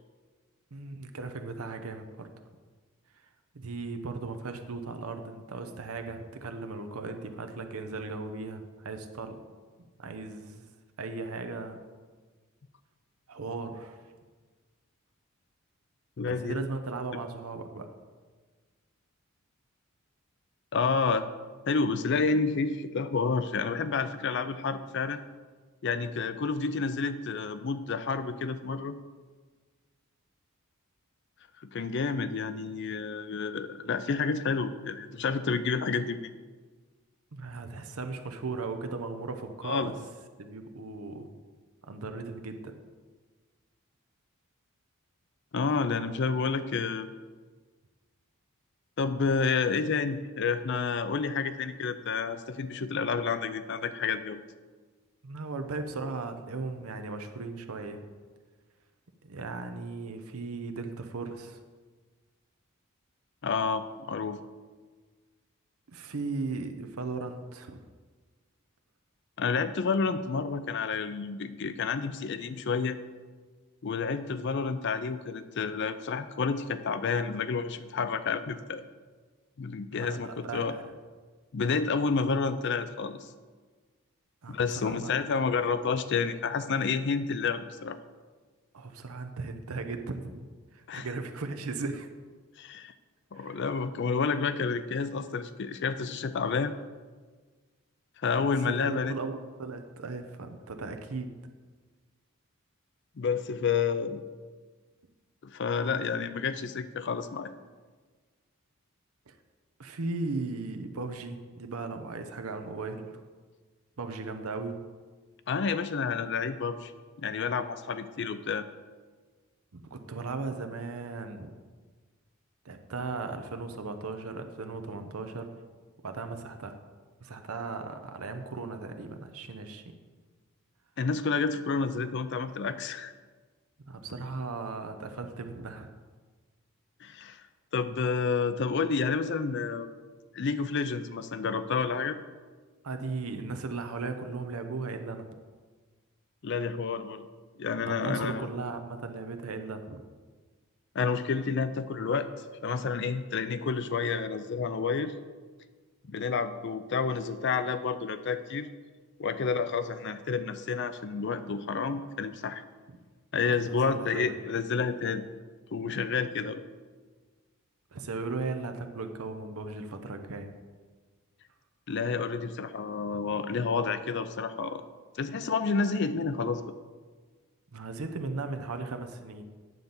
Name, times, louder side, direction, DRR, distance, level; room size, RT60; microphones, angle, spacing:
voice 1, 0.7-2.3 3.5-9.4 10.0-10.7 11.0-11.8 13.3-14.0 16.2-17.9 37.3-39.9 40.4-41.3 41.9-42.8 55.2-58.1 59.2-61.6 65.9-67.8 80.0-80.9 84.4-85.1 88.7-90.5 90.7-92.1 93.3-93.6 98.6-101.3 109.3-109.4 109.8-113.1 114.0-114.8 119.7-121.5 122.6-125.5 126.0-126.8 127.2-130.0 133.9-135.9 142.8-145.3 147.9-150.0 163.6-164.3 167.9-170.5 177.7-179.4, right 3 dB, 80° right, 7 dB, 0.7 m, -37 dB
voice 2, 16.2-16.7 20.7-21.3 21.7-25.2 25.8-29.0 31.6-36.3 39.6-39.9 45.5-47.1 49.0-54.4 63.4-64.4 69.4-73.0 73.8-78.8 79.6-80.7 81.5-83.3 84.5-88.0 90.9-91.1 92.6-92.9 93.3-96.8 98.2-99.1 103.2-104.2 105.4-107.5 115.5-116.9 117.2-118.7 131.0-133.1 137.0-137.4 137.7-139.9 140.3-142.2 146.4-147.3 147.6-148.5 150.9-152.3 152.6-155.1 156.1-158.7 159.2-162.6 163.3-165.2 165.7-166.6 171.9-174.8 175.2-176.6, left 5 dB, 55° left, 12 dB, 0.4 m, -30 dB
9.3 x 3.9 x 7.0 m, 1.4 s
head